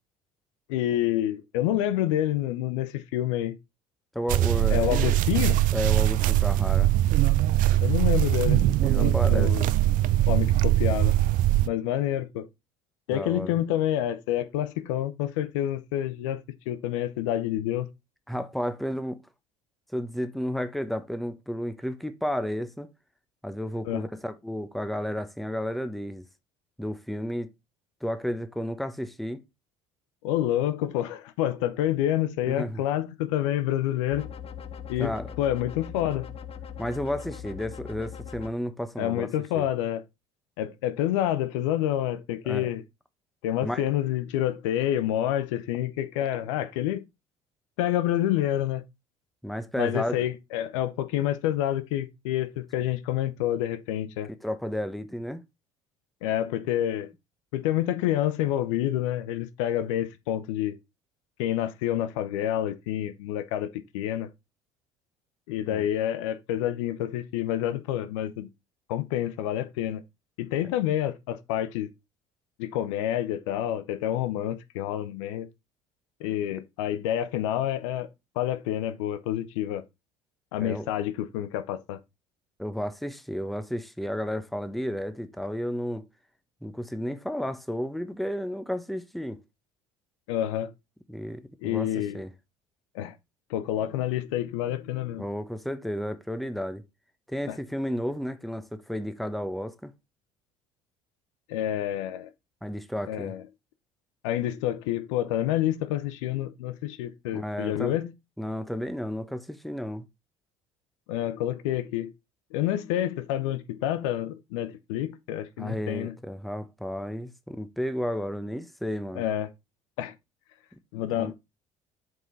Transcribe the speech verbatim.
E eu não lembro dele no, no, nesse filme aí. É o, o, é, é o Agostinho? É o Agostinho Carrara. Eu não lembro dele. Ele não aparece. O homem que copiava. Mas maneiro, pô. E aquele hora. Filme também, esse aí é classicão, com certeza você já assistiu também, A Cidade de Deus. Rapaz, pelo. Se eu dizer, tu não vai acreditar, pelo, pelo incrível que pareça, às vezes eu vou é. conversar com, com a galera assim, a galera diz do filme, tu acredita que eu nunca assisti? Ô louco, pô, pô, você tá perdendo, isso aí é clássico também, brasileiro. E, Cara, pô, é muito foda. Mas eu vou assistir, dessa, dessa semana não passa nada. É muito foda, é. É, é pesado, é pesadão, é. Tem que. É. Tem umas Mas... cenas de tiroteio, morte, assim, que, cara. Ah, aquele pega brasileiro, né? Mais pesado. Mas esse aí é, é um pouquinho mais pesado que, que esses que a gente comentou, de repente. É. Que Tropa de Elite, né? É, por ter, por ter muita criança envolvida, né? Eles pegam bem esse ponto de quem nasceu na favela, assim, molecada pequena. E daí é, é pesadinho pra assistir, mas, é, pô, mas compensa, vale a pena. E tem também as, as partes de comédia e tal, tem até um romance que rola no meio. E a ideia final é, é vale a pena, é boa, é positiva a eu, mensagem que o filme quer passar. Eu vou assistir, eu vou assistir. A galera fala direto e tal, e eu não, não consigo nem falar sobre, porque eu nunca assisti. Aham. E, e vou assistir. É, pô, coloca na lista aí que vale a pena mesmo. Oh, com certeza, é prioridade. Tem esse é. filme novo, né, que lançou, que foi indicado ao Oscar. É... Ainda estou aqui. É... Ainda estou aqui. Pô, tá na minha lista pra assistir, eu não, não assisti. Você, é, você já tá... viu esse? Não, também não, nunca assisti não. É, coloquei aqui. Eu não sei, você sabe onde que tá? Tá no Netflix? Eu acho que não Eita, tem, né? Rapaz, me pegou agora, eu nem sei, mano. É. Vou dar,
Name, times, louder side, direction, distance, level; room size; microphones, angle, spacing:
voice 1, 0.7-3.6 4.7-5.6 7.8-8.6 8.9-9.7 10.3-11.1 11.7-12.5 13.1-16.4 16.7-17.9 23.8-24.0 30.2-34.3 34.9-35.1 35.4-36.3 39.0-40.0 40.6-42.8 43.4-47.0 47.8-48.8 49.8-54.3 56.2-57.1 57.5-60.8 61.4-64.3 65.5-68.5 68.9-70.0 70.4-71.9 72.6-75.5 76.2-78.1 78.4-79.8 80.5-82.0 90.3-90.7 91.6-92.2 92.9-93.1 93.5-95.2 97.5-97.6 101.5-102.3 103.1-103.4 104.2-108.1 111.1-112.1 112.5-116.1 119.2-119.5 120.0-120.1 120.9-121.3, left 12 dB, 75° left, 0.8 m, -28 dB
voice 2, 4.1-5.2 5.7-6.9 8.8-9.5 13.1-13.5 18.3-19.2 19.9-22.9 23.4-26.3 26.8-27.5 28.0-29.4 32.4-32.8 35.0-35.3 36.8-39.7 42.4-42.7 43.6-43.9 49.4-50.3 54.4-55.4 65.7-65.8 80.6-80.9 82.6-86.1 86.6-89.4 91.1-92.3 95.2-96.8 97.3-99.9 102.6-103.3 107.3-108.0 108.4-110.1 115.6-119.2 121.2-121.3, equal, ahead, 1.0 m, -32 dB
sound 1, 4.3-11.7, right 14 dB, 60° right, 0.6 m, -22 dB
sound 2, 34.1-38.5, left 8 dB, 35° left, 0.9 m, -40 dB
7.8 x 4.7 x 4.1 m
hypercardioid pair, 65°, 16 cm